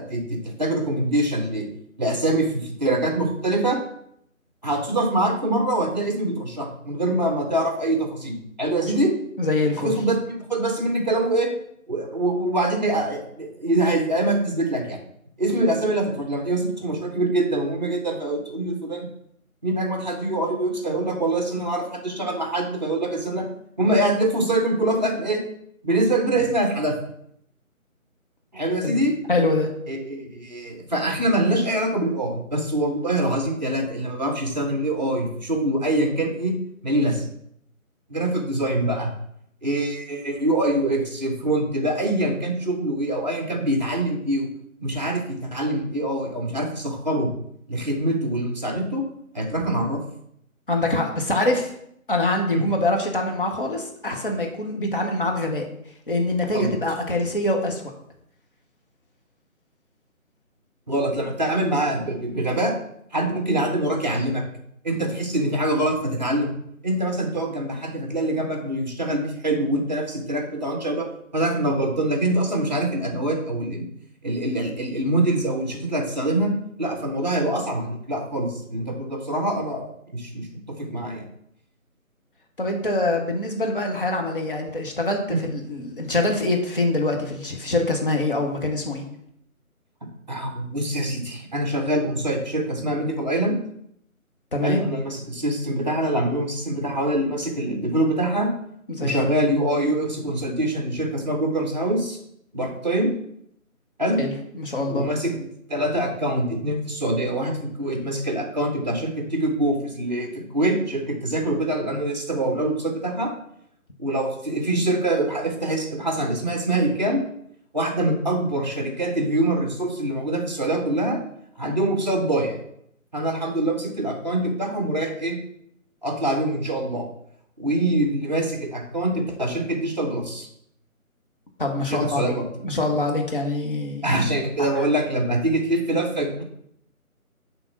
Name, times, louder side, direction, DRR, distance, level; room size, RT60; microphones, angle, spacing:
voice 1, 0.0-1.7 2.0-3.8 4.6-9.2 9.7-11.5 11.9-15.0 15.4-19.1 19.6-23.5 23.8-25.4 25.8-27.0 28.5-29.1 29.9-36.5 36.8-37.3 38.1-39.1 39.6-44.5 44.8-47.3 47.7-49.0 49.3-50.0 52.5-52.6 56.5-56.7 60.9-62.7 63.1-64.4 64.8-66.5 66.8-71.1 71.3-73.9 74.2-76.5 76.8-80.5 80.8-81.2 85.3-85.4 90.3-93.6 94.6-98.5 99.0-102.2 102.5-103.1 104.0-104.2 104.8-113.3 114.0-117.2 117.7-121.2 121.6-122.6 123.1-125.4 126.0-127.1 127.6-130.5 131.9-132.4 134.0-136.4, right 1 dB, 30° right, 3 dB, 0.9 m, -24 dB
voice 2, 9.4-10.0 28.8-29.0 29.3-29.7 50.7-51.7 52.1-55.7 56.1-57.8 82.6-89.0 94.5-94.8 98.9-99.2 104.2-105.1 131.6-132.2 132.6-134.2 134.7-134.9, left 2 dB, 40° left, 1 dB, 1.1 m, -24 dB
6.1 x 3.5 x 5.8 m, 0.72 s
figure-of-eight pair, 165°, 43 cm